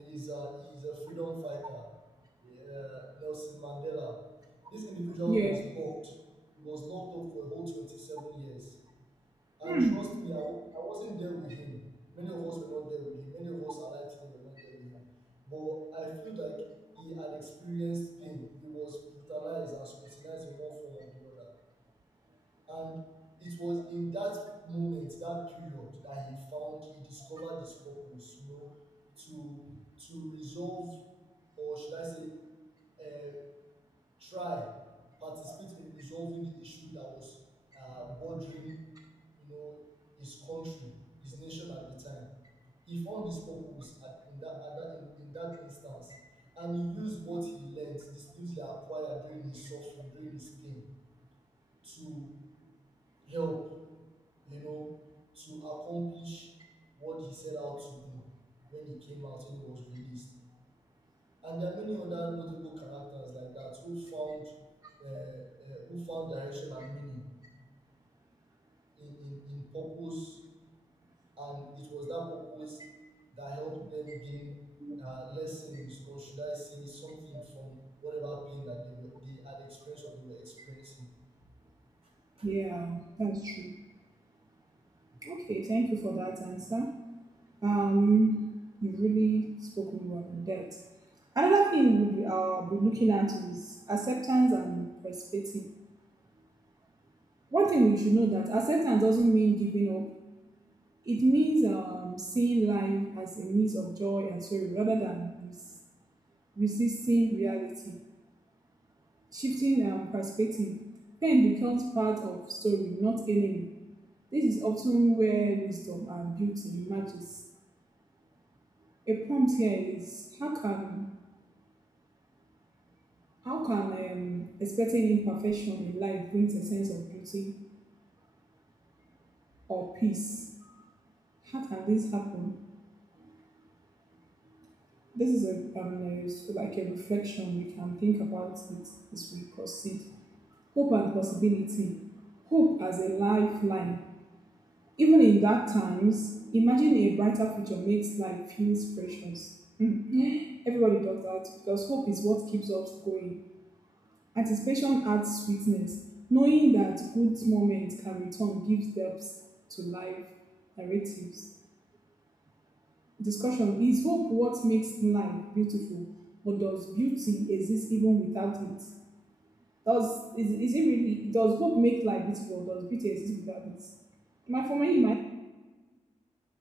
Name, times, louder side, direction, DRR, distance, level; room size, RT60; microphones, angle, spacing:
voice 1, 0.0-1.9 2.4-4.2 4.7-6.2 6.6-8.8 9.6-11.8 12.1-15.0 15.4-16.6 16.9-21.5 22.7-23.0 23.4-28.7 29.2-29.6 30.0-31.0 31.6-32.3 33.0-33.4 34.2-34.7 35.2-37.4 37.7-38.8 39.3-39.8 40.2-40.9 41.2-42.3 42.9-46.1 46.5-50.8 51.8-52.3 53.3-53.7 54.4-54.9 55.3-56.5 57.0-58.2 58.7-60.3 61.4-64.5 65.0-67.2 69.0-70.4 71.4-72.8 73.3-74.5 75.0-81.1 82.0-82.1 82.4-82.5, right 2 dB, 50° right, -1 dB, 3.2 m, -41 dB
voice 2, 5.3-5.6 9.6-10.1 65.1-65.3 74.8-75.0 77.3-77.4 82.4-83.8 85.2-87.0 87.6-88.5 88.8-90.8 91.3-95.7 97.5-100.2 101.0-105.6 106.6-108.0 109.3-110.8 111.2-113.7 114.3-117.4 119.1-121.1 123.4-127.6 129.7-130.8 131.4-132.6 135.1-140.1 140.8-142.0 142.5-144.0 145.0-153.4 154.3-156.0 156.3-159.3 159.7-160.2 160.8-161.5 163.2-166.1 166.4-168.9 169.9-173.9 174.5-175.1, right 2 dB, 30° right, 3 dB, 0.6 m, -28 dB
10.0 x 4.9 x 6.3 m, 1.3 s
wide cardioid pair, 100°, 13 cm